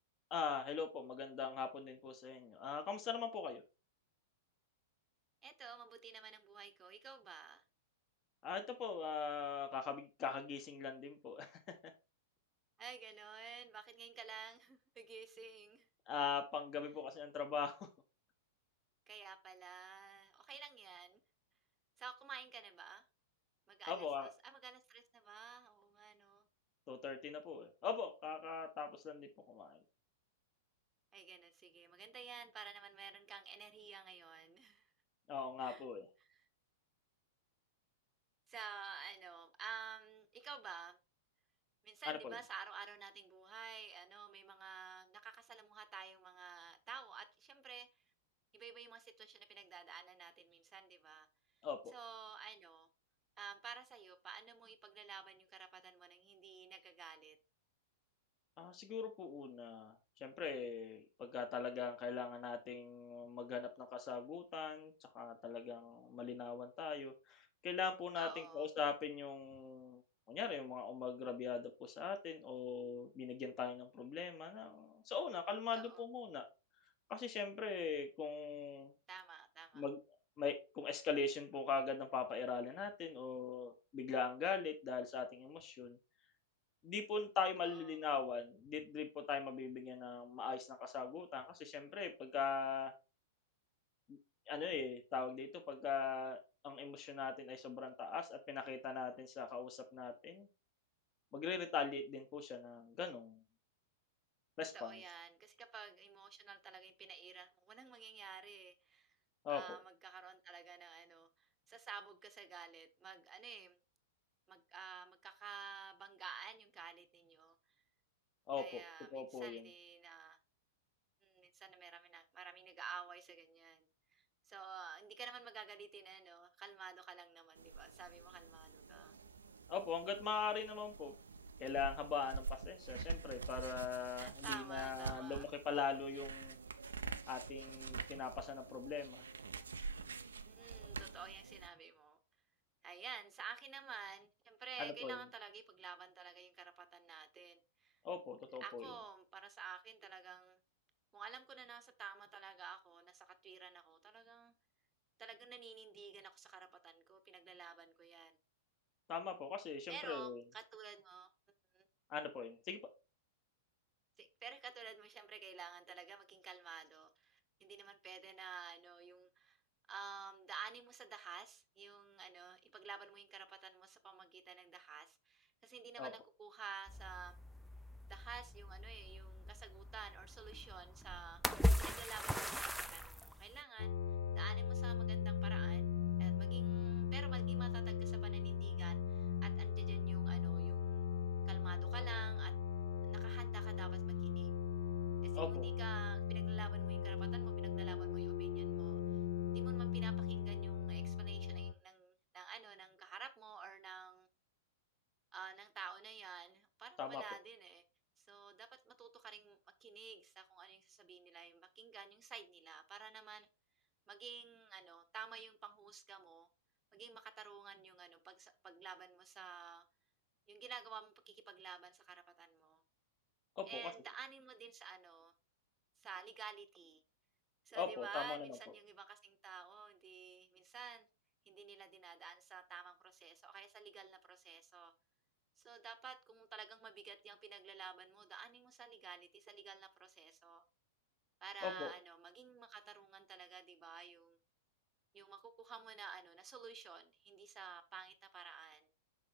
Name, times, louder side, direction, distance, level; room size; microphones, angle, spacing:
voice 1, 0.3-3.6 8.4-11.6 16.1-17.9 23.9-24.3 26.9-29.8 35.3-36.1 42.0-42.3 51.6-51.9 58.6-59.9 60.2-70.0 70.3-76.4 77.1-78.9 79.7-80.0 80.4-86.0 86.8-92.9 94.1-94.2 94.5-96.4 96.6-100.5 101.3-103.4 104.6-104.9 109.4-109.8 118.5-118.8 119.1-119.6 129.7-131.1 131.6-136.6 137.3-139.2 144.8-145.2 148.0-148.9 159.1-160.4 162.1-162.8 176.0-176.1 195.3-195.6 207.0-207.2 223.6-223.8 227.8-228.6 241.6-241.9, left 5 dB, 30° left, 1.0 m, -41 dB
voice 2, 5.4-7.6 12.8-15.9 19.1-21.2 22.0-23.0 23.7-26.4 31.1-34.9 35.6-35.8 36.2-36.5 38.5-41.0 41.8-47.9 48.5-51.3 51.9-52.9 53.4-57.4 68.2-68.7 75.7-76.0 79.1-79.8 87.6-87.9 104.7-109.1 109.5-113.8 114.5-117.6 118.6-120.4 121.2-123.9 124.1-129.1 134.2-135.5 140.5-142.2 142.8-148.0 148.6-150.6 151.1-154.5 155.2-158.4 159.9-161.3 161.7-161.9 164.2-169.6 169.9-177.3 178.1-183.9 184.3-185.9 186.2-191.1 191.5-192.5 193.1-194.6 195.2-199.0 199.5-204.3 205.3-207.8 208.2-213.5 214.1-216.5 216.9-219.8 220.5-222.8 223.7-225.3 226.0-227.0 227.7-231.1 231.5-234.9 235.6-240.6 241.4-244.4 245.1-248.9, right 6 dB, 20° right, 0.9 m, -52 dB
sound 1, 127.6-141.7, right 4 dB, 70° right, 0.5 m, -46 dB
sound 2, 176.9-183.6, left 1 dB, ahead, 0.4 m, -40 dB
sound 3, 183.8-201.7, left 9 dB, 55° left, 0.8 m, -38 dB
6.7 x 4.9 x 3.4 m
figure-of-eight pair, 100°, 0 cm